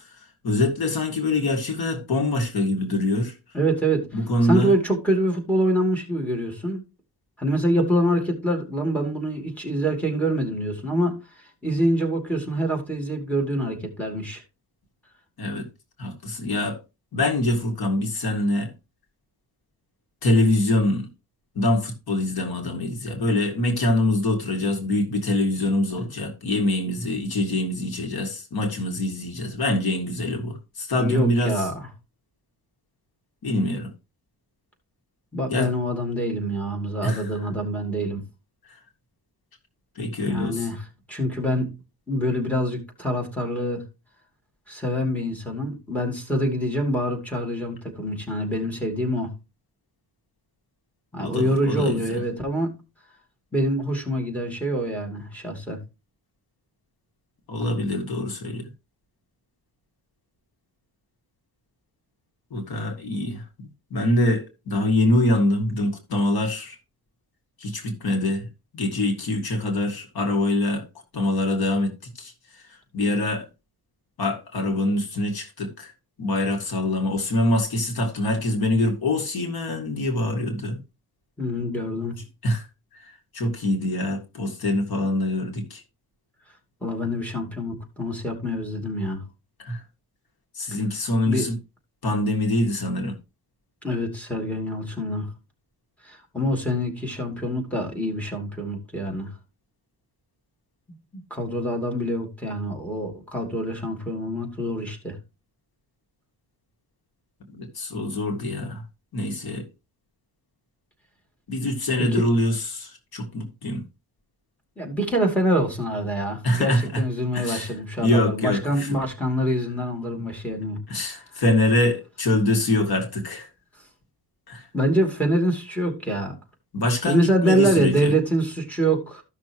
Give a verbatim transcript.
Özetle sanki böyle gerçek hayat bambaşka gibi duruyor. Evet, evet. Bu Sanki böyle konuda çok kötü bir futbol oynanmış gibi görüyorsun. Hani mesela yapılan hareketler, lan ben bunu hiç izlerken görmedim diyorsun ama izleyince bakıyorsun her hafta izleyip gördüğün hareketlermiş. evet, haklısın. Ya bence Furkan biz seninle televizyondan futbol izleme adamıyız ya. Böyle mekanımızda oturacağız. Büyük bir televizyonumuz olacak. Yemeğimizi, içeceğimizi içeceğiz. Maçımızı izleyeceğiz. Bence en güzeli bu. Stadyum Yok ya. biraz bilmiyorum. Ba- Ben Ya o adam değilim ya Hamza. Aradığın adam ben değilim. peki öyle Yani olsun. çünkü ben böyle birazcık taraftarlığı seven bir insanım. Ben stada gideceğim, bağırıp çağıracağım takım için. Yani benim sevdiğim o. Ha, O o da o yorucu da oluyor güzel. evet ama benim hoşuma giden şey o yani şahsen. Olabilir, doğru söylüyor. O da iyi. Ben de daha yeni uyandım. Dün kutlamalar hiç bitmedi. Gece iki üçe kadar arabayla kutlamalara devam ettik. Bir ara a- arabanın üstüne çıktık. Bayrak sallama. Osimhen maskesi taktım. Herkes beni görüp Osimhen diye bağırıyordu. Hı, gördüm. Çok iyiydi ya. Posterini falan da gördük. Valla ben de bir şampiyonluk kutlaması yapmayı özledim ya. Sizinki Bir sonuncusu pandemideydi sanırım. evet, Sergen Yalçın'la. Ama o seneki şampiyonluk da iyi bir şampiyonluktu yani. Kadroda adam bile yoktu yani. O kadroyla şampiyon olmak zor işte. Evet, zor- zordu ya. Neyse. Biz üç senedir Peki oluyoruz. Çok mutluyum. ya bir kere Fener olsun arada ya. Gerçekten üzülmeye başladım şu Yok, aralar. yok. Başkan başkanları yüzünden onların başı yanıyor. Fener'e çölde su yok artık. Bence Fener'in suçu yok ya. Hani Başkan mesela gitmediği derler ya sürece. devletin suçu yok.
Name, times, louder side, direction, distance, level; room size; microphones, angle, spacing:
voice 1, 0.4-3.4 4.1-4.7 15.4-15.7 16.0-16.8 17.1-18.7 20.2-21.1 21.6-31.6 33.4-33.9 35.5-35.7 37.0-37.3 40.0-40.7 51.2-52.2 57.5-58.7 62.5-63.4 63.9-66.8 67.6-68.5 68.7-70.8 71.1-72.3 72.9-73.5 74.2-75.9 76.2-80.8 82.4-82.7 82.9-85.8 89.6-89.8 90.5-91.6 92.0-93.2 107.5-108.8 109.1-109.6 111.5-113.8 116.4-117.0 117.3-117.7 118.0-119.0 120.9-123.5 124.5-124.6 126.7-128.1, left 1 dB, 65° left, 2.1 m, -24 dB
voice 2, 3.5-6.8 7.4-11.1 11.6-14.4 31.0-31.9 35.3-38.2 40.2-40.8 41.1-41.7 42.1-43.8 44.7-49.3 51.1-52.7 53.5-55.8 81.4-82.2 86.8-89.2 91.3-91.4 93.8-95.3 96.0-99.3 101.3-105.2 112.0-112.2 114.8-120.8 124.7-126.3 127.0-129.2, equal, 5° left, 2.7 m, -25 dB
14.5 x 6.1 x 3.0 m
wide cardioid pair, 140°, 39 cm